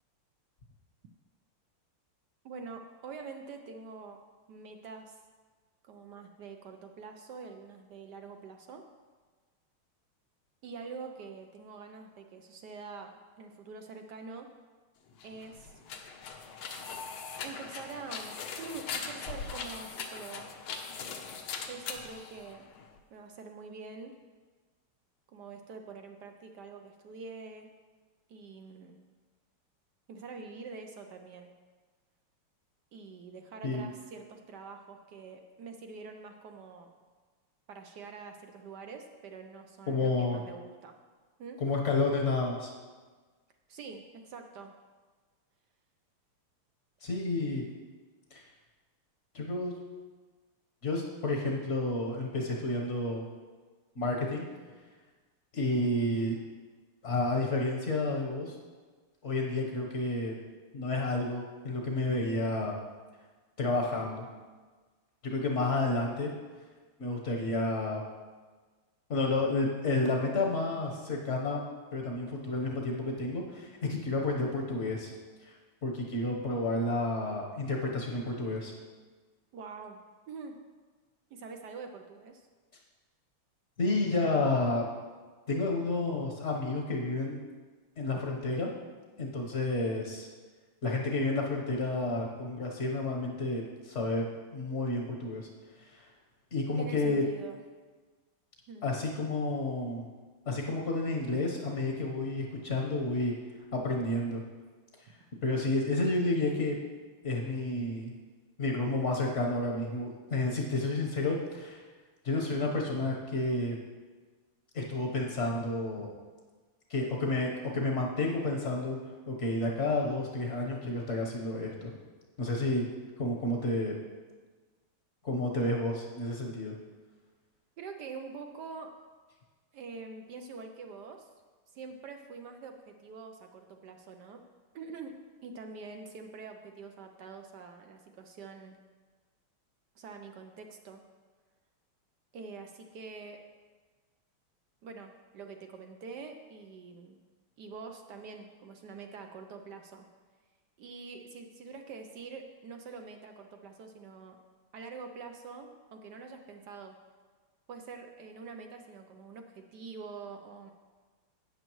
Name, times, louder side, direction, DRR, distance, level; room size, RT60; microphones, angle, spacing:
voice 1, 2.4-4.2 4.5-5.2 5.8-8.8 10.6-14.5 15.2-15.8 17.4-20.5 21.6-22.7 23.1-24.1 25.3-27.7 28.3-29.0 30.1-31.5 32.9-36.9 37.7-40.9 41.4-41.6 43.7-44.7 79.5-80.6 81.3-82.5 96.8-97.6 98.7-98.9 127.8-128.9 129.7-131.3 131.7-134.4 134.7-135.1 135.4-138.8 140.0-141.0 142.3-143.4 144.8-147.2 147.6-150.1 150.8-154.4 154.7-156.9 157.7-160.7, right 4 dB, 70° right, 5 dB, 1.0 m, -45 dB
sound 1, 15.1-23.0, left 5 dB, 75° left, 1.7 m, -41 dB
voice 2, 39.9-40.4 41.6-42.7 47.0-47.6 48.3-48.4 49.3-49.7 50.8-53.2 53.9-54.5 55.5-56.4 57.0-58.5 59.2-60.3 60.7-62.7 63.6-64.3 65.2-66.3 67.0-68.0 69.1-71.6 71.9-75.1 75.4-75.5 75.8-78.7 83.8-84.9 85.5-87.4 88.0-88.7 89.2-90.3 90.8-94.3 94.5-95.5 95.8-96.1 96.5-97.2 98.8-100.1 100.5-103.3 103.7-104.4 105.4-106.8 107.2-108.1 108.6-111.8 112.2-113.7 114.7-116.1 116.9-119.0 119.3-121.9 122.4-122.8 123.2-124.0 125.2-126.7, left 2 dB, 45° left, -1 dB, 1.1 m, -30 dB
13.0 x 9.0 x 3.1 m, 1.4 s
omnidirectional pair, 2.4 m